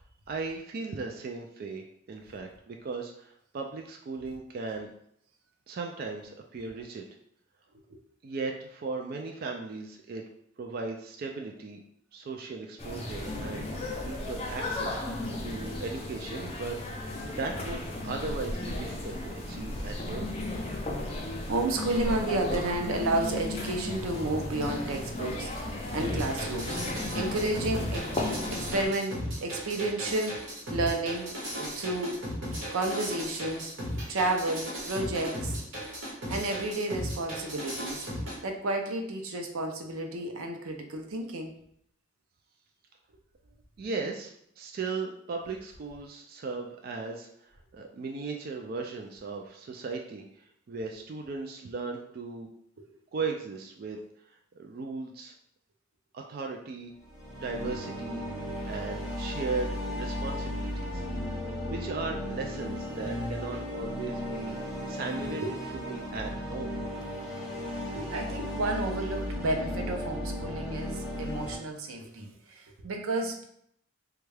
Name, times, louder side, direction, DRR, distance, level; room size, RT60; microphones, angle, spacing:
voice 1, 0.3-4.9 5.7-7.0 8.2-10.2 10.6-11.8 12.1-17.0 17.3-20.3 43.8-52.5 53.1-54.0 54.2-55.3 56.1-56.9 57.4-58.2 58.6-61.0 61.7-64.6 64.9-65.4 65.7-66.7, right 4 dB, 45° right, 2 dB, 0.3 m, -37 dB
sound 1, 12.8-28.9, left 2 dB, 30° left, 0.5 m, -35 dB
voice 2, 21.5-28.1 28.5-32.1 32.7-33.7 34.1-35.6 36.3-38.0 38.4-41.5 65.4-65.5 65.9-66.0 67.4-73.4, right 2 dB, 90° right, 4 dB, 0.6 m, -32 dB
sound 2, 26.0-38.4, equal, 65° right, 1.3 m, -36 dB
sound 3, 57.0-71.6, left 1 dB, 5° right, 1.4 m, -35 dB
3.5 x 2.2 x 3.3 m, 0.71 s
head